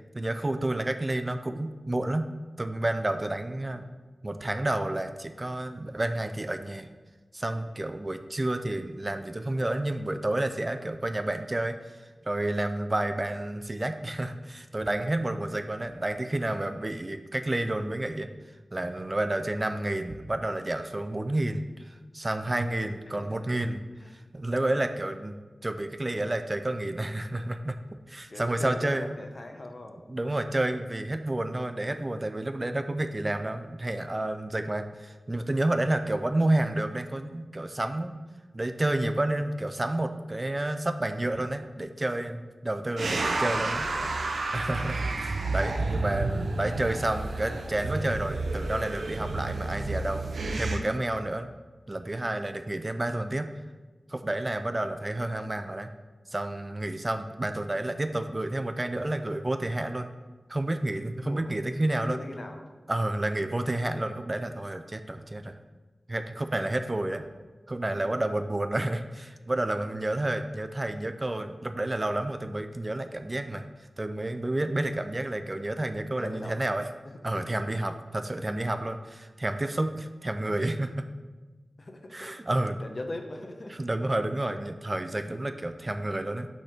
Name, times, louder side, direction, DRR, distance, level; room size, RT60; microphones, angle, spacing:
voice 1, 0.1-2.3 2.6-3.8 4.2-6.9 7.3-18.3 18.7-23.8 24.3-25.4 25.6-27.8 28.1-29.1 30.1-38.2 38.5-43.9 44.5-50.2 50.5-51.5 51.9-53.5 54.1-55.9 56.3-60.1 60.5-62.2 62.9-65.6 66.1-67.3 67.7-73.7 74.0-76.9 77.2-81.0 82.1-82.8 83.7-86.5, right 1 dB, 30° right, 8 dB, 0.4 m, -30 dB
voice 2, 15.4-15.7 23.2-23.5 24.0-24.1 28.3-30.0 43.4-44.3 61.3-61.6 61.9-62.6 76.2-76.6 77.1-77.6 81.8-82.3 82.8-83.8, left 2 dB, 50° left, 4 dB, 0.8 m, -41 dB
sound 1, 43.0-50.8, right 2 dB, 85° right, 0.5 m, -30 dB
6.2 x 3.4 x 5.7 m, 1.3 s
wide cardioid pair, 65°, 0 cm